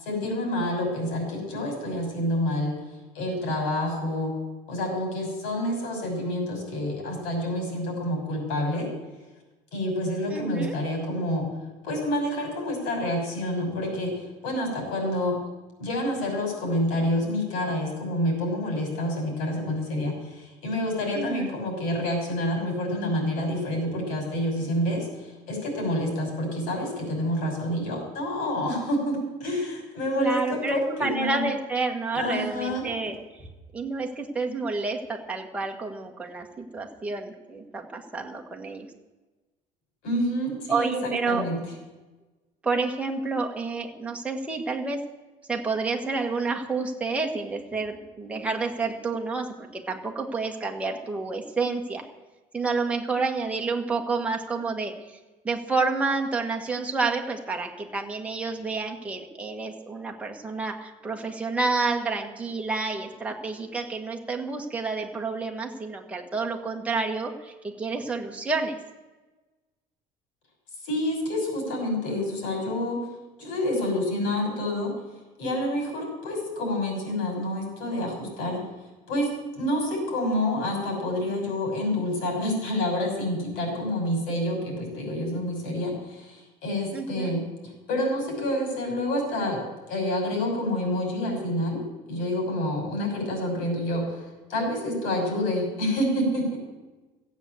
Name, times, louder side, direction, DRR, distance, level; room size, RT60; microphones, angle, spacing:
voice 1, 0.0-2.8 3.1-4.3 4.7-8.9 9.7-11.5 11.8-15.4 15.8-31.5 32.1-32.8 40.0-41.6 70.8-73.0 73.4-74.9 75.4-78.6 79.1-87.4 87.9-89.6 89.9-91.8 92.1-96.6, left 1 dB, 90° left, 1 dB, 6.1 m, -28 dB
voice 2, 10.3-10.8 21.1-21.5 30.2-33.5 33.7-38.9 40.7-41.5 42.6-45.0 45.5-52.0 52.5-54.9 55.4-68.8 86.9-87.3, right 3 dB, 10° right, 1 dB, 1.6 m, -29 dB
15.5 x 8.3 x 7.8 m, 1.2 s
cardioid pair, 165°, 13 cm